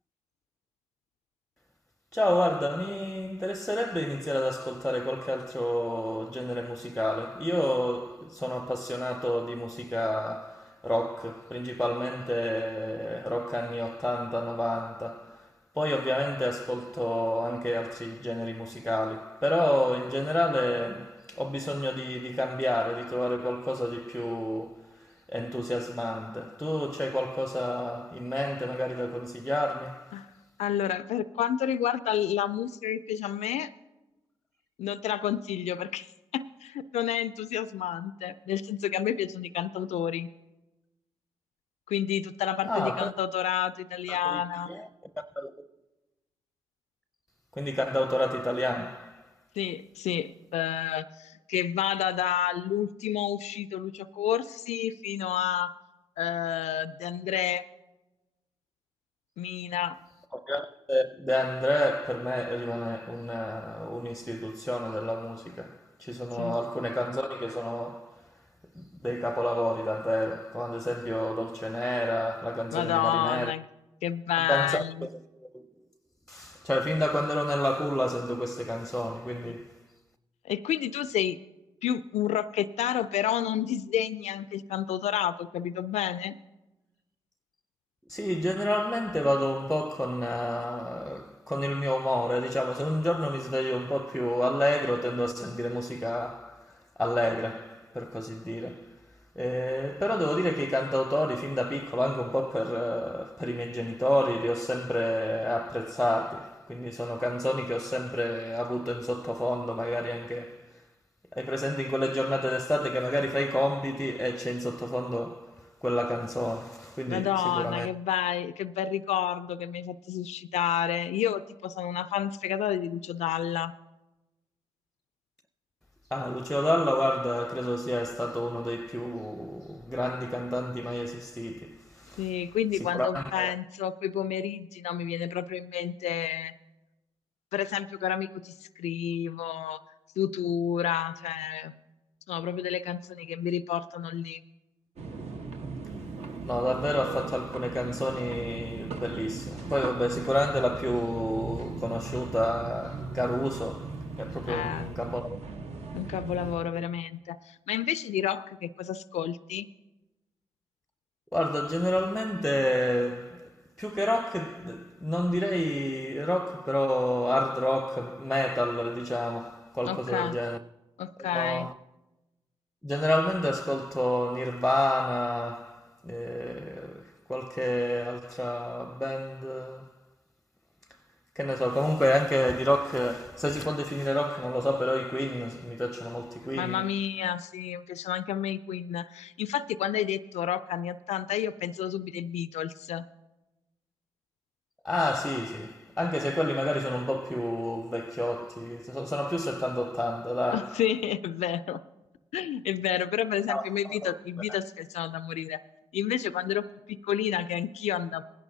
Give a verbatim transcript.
Ciao, guarda, mi interesserebbe iniziare ad ascoltare qualche altro genere musicale. Io sono appassionato di musica rock, principalmente rock anni ottanta novanta. Poi ovviamente ascolto anche altri generi musicali, però in generale ho bisogno di, di cambiare, di trovare qualcosa di più entusiasmante. Tu c'hai qualcosa in mente magari da consigliarmi? Allora, per quanto riguarda la musica che piace a me, non te la consiglio perché non è entusiasmante, nel senso che a me piacciono i cantautori, quindi tutta la parte di Ah, però... cantautorato italiana. Quindi cantautorato italiano. Sì, sì, eh, che vada dall'ultimo uscito Lucio Corsi fino a eh, De André, Mina. Ovviamente De André per me rimane un- un'istituzione della musica. Ci sono Sì. alcune canzoni che sono dei capolavori davvero, come ad esempio Dolce Nera, la canzone di Marinero. Madonna, che Canzoni bello. che- Cioè, fin da quando ero nella culla sento queste canzoni, quindi E quindi tu sei più un rocchettaro, però non disdegni anche il cantautorato, ho capito bene? sì, generalmente vado un po' con, eh, con il mio umore, diciamo, se un giorno mi sveglio un po' più allegro, tendo a sentire musica allegra, per così dire. Eh, però devo dire che i cantautori, fin da piccolo, anche un po' per, eh, per i miei genitori, li ho sempre apprezzati, quindi sono canzoni che ho sempre avuto in sottofondo, magari anche hai presente in quelle giornate d'estate che magari fai i compiti e c'è in sottofondo quella canzone, quindi Madonna, che sicuramente. bei- che bel ricordo che mi hai fatto suscitare. Io tipo sono una fan sfegatata di Lucio Dalla. Ah, Lucio Dalla, guarda, credo sia stato uno dei più grandi cantanti mai esistiti. Sì, quindi quando Sicuramente. penso a quei pomeriggi, no, mi viene proprio in mente, per esempio, Caro amico ti scrivo, Futura, cioè sono proprio delle canzoni che mi riportano lì. No, davvero ha fatto alcune canzoni bellissime. Poi, vabbè, sicuramente la più conosciuta, Caruso, che è proprio Eh, un capolavoro. un capolavoro veramente. Ma invece di rock che cosa ascolti? Guarda, generalmente più che rock, non direi rock, però hard rock, metal, diciamo, Ok, qualcosa del genere. ok. No. Generalmente ascolto Nirvana, eh, qualche altra band, che ne so, comunque anche di rock, se si può definire rock non lo so, però i Queen, mi piacciono molti Mamma Queen. mia, sì, mi piacciono anche a me i Queen. Infatti, quando hai detto rock anni ottanta, io ho pensato subito ai Beatles. Ah sì, sì, anche se quelli magari sono un po' più vecchiotti, so- sono più settanta ottanta, dai. Sì, è vero, è vero, però per esempio a me i Beatles, i Beatles piacciono da morire. Invece quando ero più piccolina, che anch'io andavo,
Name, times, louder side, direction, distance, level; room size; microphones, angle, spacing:
voice 1, 2.1-15.5 15.7-30.2 42.7-43.1 44.1-44.9 45.4-45.7 47.6-49.3 60.3-68.3 68.7-73.5 74.5-75.1 75.4-75.7 76.3-79.9 88.1-99.0 99.4-110.8 111.3-117.9 126.1-132.3 132.7-133.5 146.5-155.4 156.7-156.8 161.3-170.6 171.2-171.7 172.8-179.9 181.4-187.0 194.8-200.8 203.5-204.1, left 1 dB, 5° left, 0.6 m, -29 dB
voice 2, 30.6-33.7 34.8-40.3 41.9-44.7 49.6-55.7 56.2-57.6 59.4-60.0 66.3-66.6 72.7-73.6 74.0-75.1 79.5-79.6 80.4-81.4 81.8-86.4 117.1-123.7 132.2-136.5 137.5-139.8 140.2-141.8 142.3-144.4 154.5-154.9 155.9-159.7 169.8-170.4 171.0-171.7 186.5-193.0 200.4-201.8 202.3-205.6 205.9-208.2, left 10 dB, 75° left, 0.4 m, -30 dB
sound 1, 145.0-156.6, right 4 dB, 65° right, 1.1 m, -38 dB
20.0 x 10.5 x 2.7 m
supercardioid pair, 45°, 11 cm